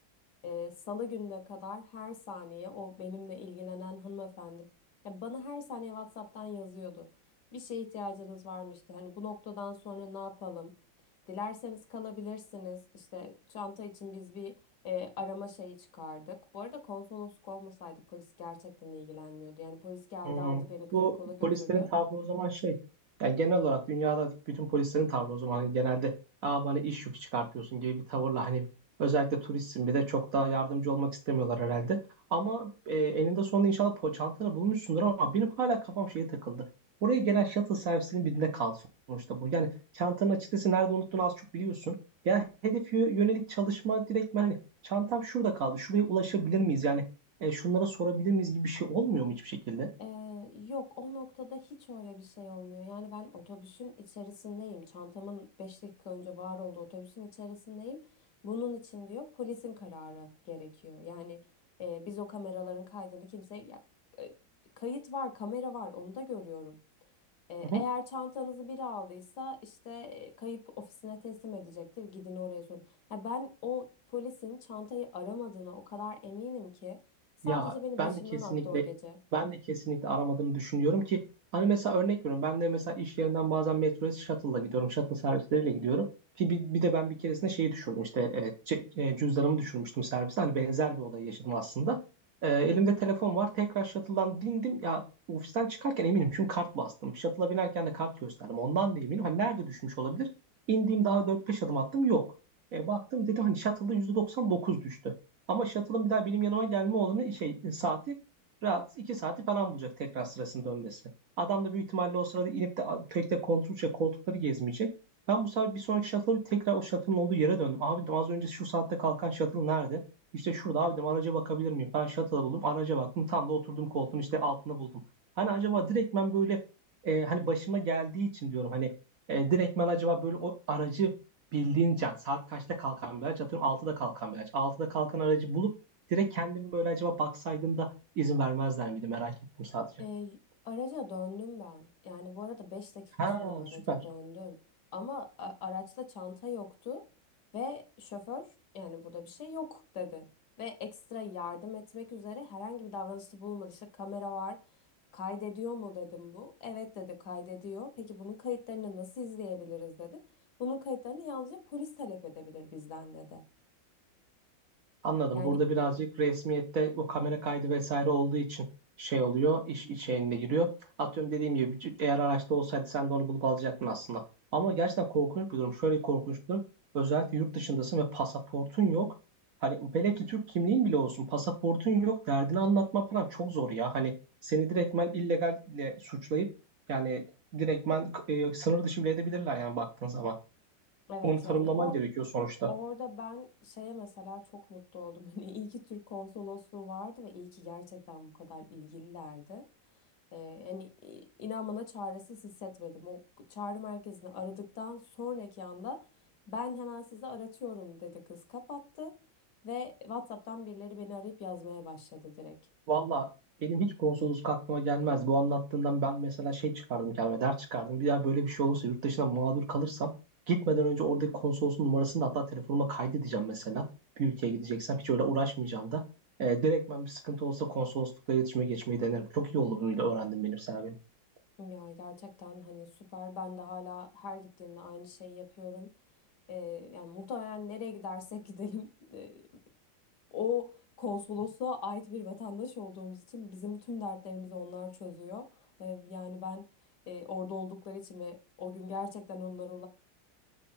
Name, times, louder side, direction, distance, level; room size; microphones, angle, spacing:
voice 1, 0.4-4.7 5.0-7.1 7.5-10.7 11.3-14.5 14.8-21.9 50.0-58.0 58.4-61.4 61.8-63.8 64.2-64.3 64.8-66.8 67.5-72.8 73.1-77.0 77.4-79.2 140.0-140.4 140.6-144.6 144.9-147.0 147.5-148.5 148.7-150.3 150.6-154.6 155.1-160.2 160.6-163.4 165.3-165.6 191.1-191.9 192.7-194.4 194.7-199.6 200.3-203.2 203.5-206.0 206.5-209.1 209.6-212.6 231.6-235.9 236.5-239.4 240.3-240.7 241.0-245.5 245.8-246.6 247.1-249.9, left 5 dB, 65° left, 1.4 m, -40 dB
voice 2, 20.2-20.6 20.9-21.1 21.4-22.8 23.2-26.1 26.4-28.7 29.0-32.0 32.3-36.6 37.0-38.8 39.1-42.0 42.2-47.0 47.4-49.9 67.6-67.8 77.4-77.7 78.0-78.8 79.3-81.2 81.5-86.1 86.4-92.0 92.4-95.0 95.3-100.3 100.7-102.3 102.7-105.1 105.5-108.2 108.6-111.0 111.4-114.9 115.3-120.0 120.3-124.9 125.4-126.6 127.0-128.9 129.3-131.2 131.5-135.7 136.1-137.9 138.2-139.9 143.2-144.0 165.0-168.7 169.0-170.7 171.0-174.2 174.5-176.6 176.9-179.1 179.6-184.1 184.4-186.5 186.9-187.3 187.5-190.3 191.2-192.7 212.9-213.3 213.6-220.1 220.5-223.9 224.2-226.0 226.4-231.0, right 4 dB, 60° right, 0.9 m, -30 dB
6.5 x 3.7 x 4.2 m
omnidirectional pair, 2.1 m